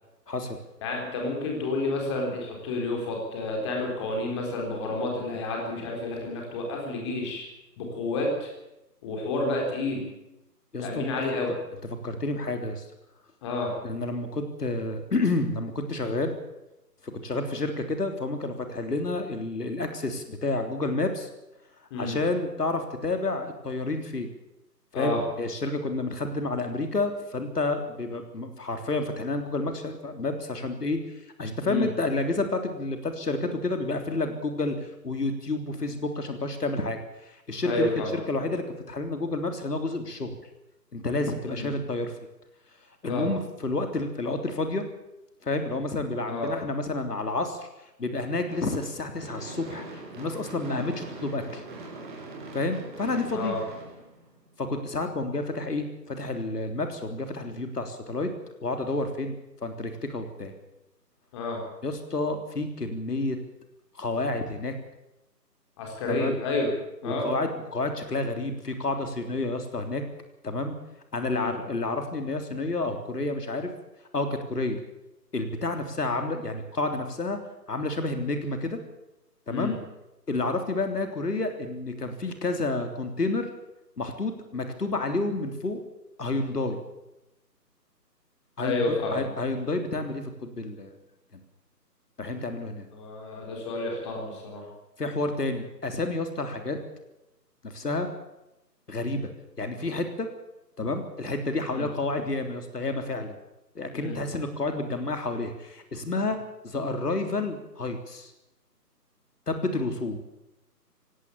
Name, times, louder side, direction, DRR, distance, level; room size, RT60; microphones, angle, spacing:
voice 1, 0.3-0.6 10.7-11.1 11.5-11.6 11.9-12.9 13.8-16.4 17.0-21.3 21.9-24.3 24.9-31.0 31.4-40.4 40.9-42.1 43.0-44.9 45.4-47.7 48.0-51.6 52.5-53.6 54.6-58.3 58.6-60.5 61.8-63.4 64.0-64.8 66.1-66.4 67.0-70.0 70.4-70.8 71.1-73.7 74.1-74.8 75.3-77.4 77.7-78.8 79.5-79.8 80.3-83.5 84.0-85.8 86.2-86.8 88.6-91.0 92.2-92.9 95.0-96.8 97.6-98.1 98.9-99.3 99.6-100.3 100.8-103.4 103.8-106.4 106.6-108.3 109.5-110.2, left 2 dB, 70° left, 6 dB, 3.6 m, -30 dB
voice 2, 0.8-7.5 7.8-8.5 9.0-10.0 10.8-11.5 13.4-13.7 21.9-22.2 24.9-25.2 31.6-31.9 37.6-38.1 41.6-41.7 43.1-43.3 46.3-46.5 53.3-53.6 61.3-61.6 65.8-66.7 67.0-67.3 71.3-71.5 79.5-79.7 88.6-89.2 92.9-94.6 101.7-101.9 103.9-104.2, left 2 dB, 15° left, 1 dB, 4.0 m, -30 dB
Gunshot gunfire / Fireworks, 48.5-54.8, right 2 dB, 30° right, 4.1 m, -42 dB
17.5 x 17.5 x 8.6 m, 0.92 s
figure-of-eight pair, 160°, 50 cm